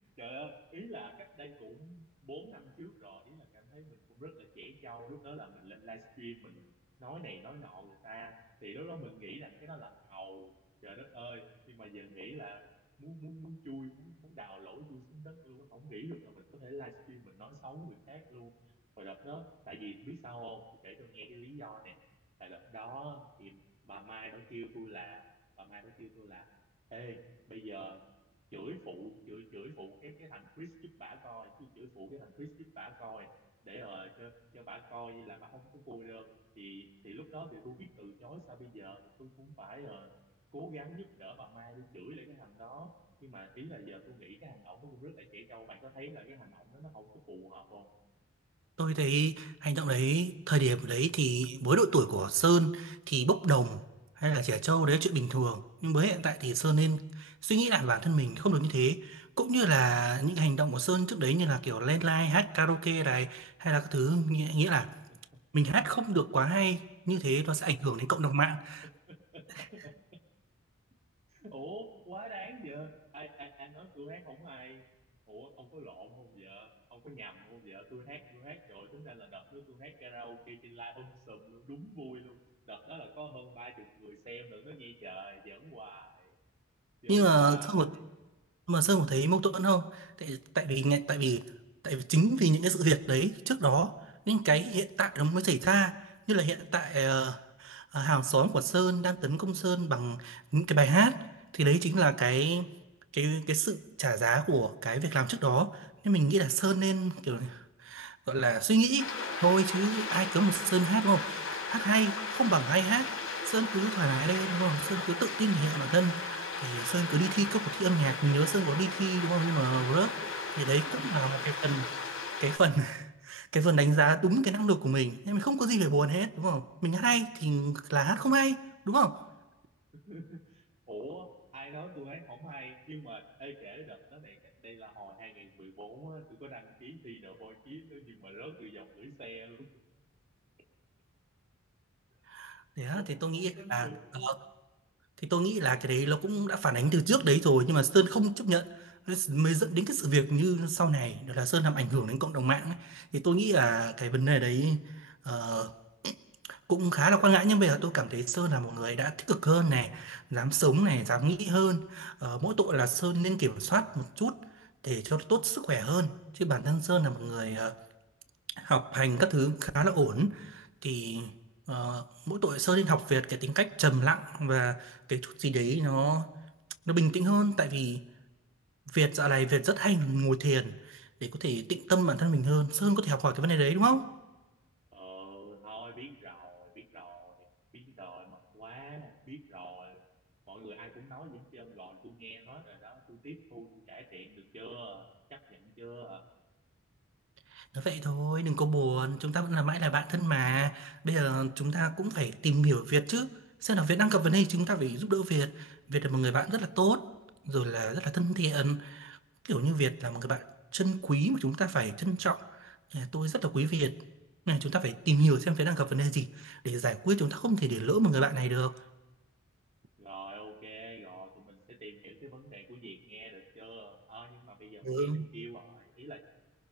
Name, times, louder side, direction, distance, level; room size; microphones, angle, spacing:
voice 1, 0.2-6.7 7.0-8.3 8.6-10.5 10.8-12.7 13.0-18.5 19.0-22.0 22.4-23.6 23.8-25.2 25.6-26.4 26.9-27.2 27.5-28.0 28.5-33.3 33.6-36.3 36.6-40.1 40.5-42.9 43.2-47.9 65.3-65.4 68.6-68.7 69.1-69.4 69.7-69.9 71.3-74.8 75.3-82.4 82.7-86.3 87.0-88.0 120.6-121.3 130.1-131.3 131.5-139.8 142.9-144.3 184.9-187.5 187.7-190.0 190.5-195.0 195.3-196.2 220.0-226.2, right 2 dB, 30° right, 2.4 m, -48 dB
voice 2, 48.8-53.8 54.2-64.9 65.5-68.8 87.1-87.9 88.7-91.4 91.8-93.9 94.3-96.0 96.3-101.2 101.5-102.7 103.1-109.1 109.4-113.1 113.5-121.8 122.4-129.2 142.3-143.9 144.2-144.3 145.2-148.7 149.1-155.7 156.0-156.1 156.5-164.4 164.8-167.8 168.6-171.3 171.7-176.3 176.9-178.0 178.9-184.1 197.6-203.3 203.6-207.0 207.4-209.2 209.5-210.4 210.7-214.0 214.5-218.8 224.8-225.3, right 4 dB, 75° right, 0.8 m, -28 dB
sound 1, 109.0-122.6, left 4 dB, 85° left, 3.9 m, -36 dB
23.0 x 22.5 x 5.6 m
head